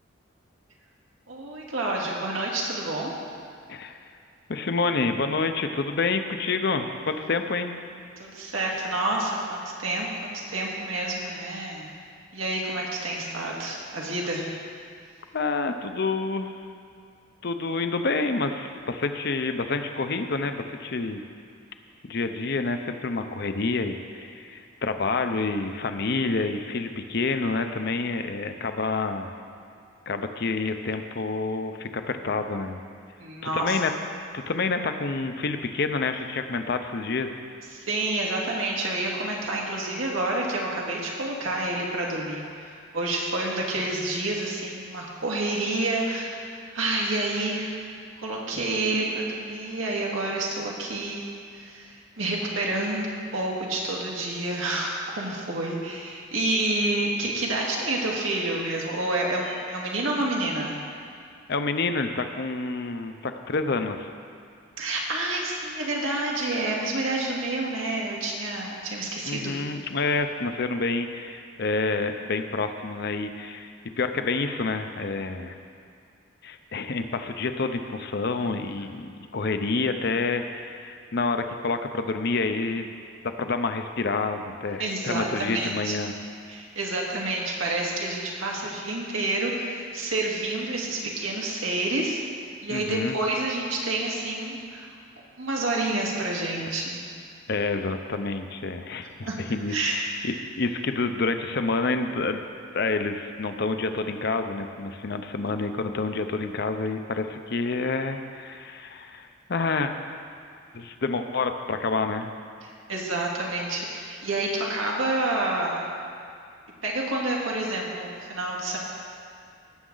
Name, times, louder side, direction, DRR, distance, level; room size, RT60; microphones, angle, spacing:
voice 1, 1.3-3.3 8.2-11.9 12.3-14.5 33.2-33.8 37.7-47.7 48.2-60.8 64.8-69.5 84.8-85.9 86.5-92.2 92.6-94.9 95.4-97.0 99.2-99.4 99.7-99.9 112.6-115.8 116.8-118.8, right 2 dB, 90° right, -3 dB, 2.0 m, -29 dB
voice 2, 4.5-7.8 15.3-16.5 17.4-21.2 22.0-29.3 30.1-32.8 33.4-33.9 34.3-37.3 61.5-64.1 69.3-75.5 76.4-82.9 83.4-86.1 92.7-93.2 96.6-96.7 97.5-102.4 102.7-109.9 110.7-112.3, left 3 dB, 55° left, 7 dB, 0.7 m, -28 dB
17.5 x 7.3 x 3.9 m, 2.3 s
head